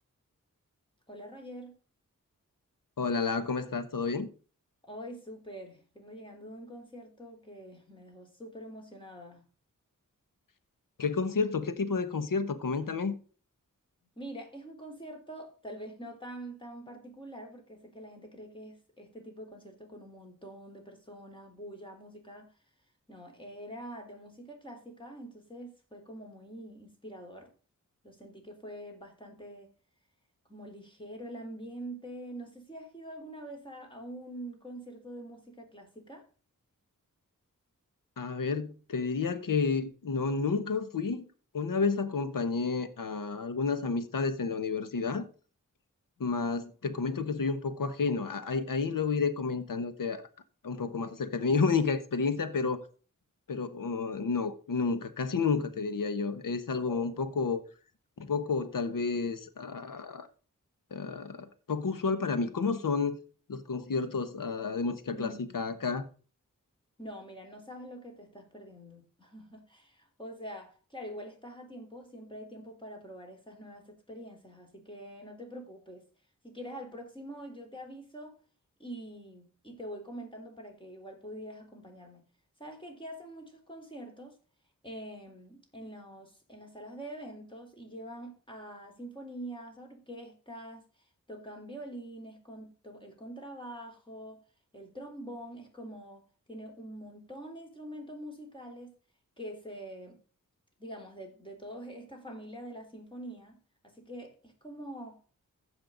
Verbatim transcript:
Hola Roger, Hola, Lau, ¿cómo estás? ¿Todo bien? hoy súper, vengo llegando de un concierto que me dejó súper emocionada. ¿Qué concierto? ¿Qué tipo de concierto? Coméntame. Mira, es un concierto tal vez no tan, tan particular porque sé que la gente cree que es este tipo de concierto con un montón de personas, bulla, música. No, era de música clásica, entonces fue como muy inspirador. Lo sentí que fue bastante como ligero el ambiente. No sé si has ido alguna vez a, a un concierto de música clásica. A ver, te diría que no, nunca fui. Una vez acompañé a algunas amistades en la universidad, mas te comento que soy un poco ajeno. A- Ahí, ahí luego iré comentándote a- un poco más acerca de mi única experiencia, pero, pero uh, no, nunca, casi nunca te diría yo. Es algo un poco, un poco tal vez ah, ah, poco usual para mí. ¿Cómo son los conciertos ah, de música clásica acá? No, mira, no sabes lo que te estás perdiendo. O sea, claro, igual estás a tiempo, siempre hay tiempo para probar esas nuevas experiencias, así que no te preocupes. Si quieres al próximo, yo te aviso y, y te voy comentando para que igual pudieras acompañarme. Sabes que aquí hacen muchos conciertos eh, en los, en las salas de eventos y llevan a sinfonías, a orquestas, tocan violines, con, to- el contrabajo, el trombón, es como, tiene un montón de instrumentos musicales que se, digamos, de, de toda esta familia de la sinfonía. Así que es como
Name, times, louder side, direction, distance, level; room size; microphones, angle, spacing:
voice 1, 1.1-1.7 4.9-9.5 14.2-22.5 23.1-27.5 28.0-29.7 30.5-36.3 56.8-57.2 65.1-65.9 67.0-76.1 76.4-78.4 78.8-82.2 82.6-84.4 84.8-90.9 91.3-94.4 94.7-98.9 99.4-100.2 100.8-103.6 103.8-105.2, right 1 dB, 15° left, 4.0 m, -45 dB
voice 2, 3.0-4.3 11.0-13.1 38.2-41.2 41.5-45.3 46.2-50.2 50.6-52.8 53.5-57.6 58.2-60.3 60.9-63.2 63.5-66.1, left 4 dB, 80° left, 1.2 m, -30 dB
15.0 x 5.7 x 3.9 m
wide cardioid pair, 65°, 33 cm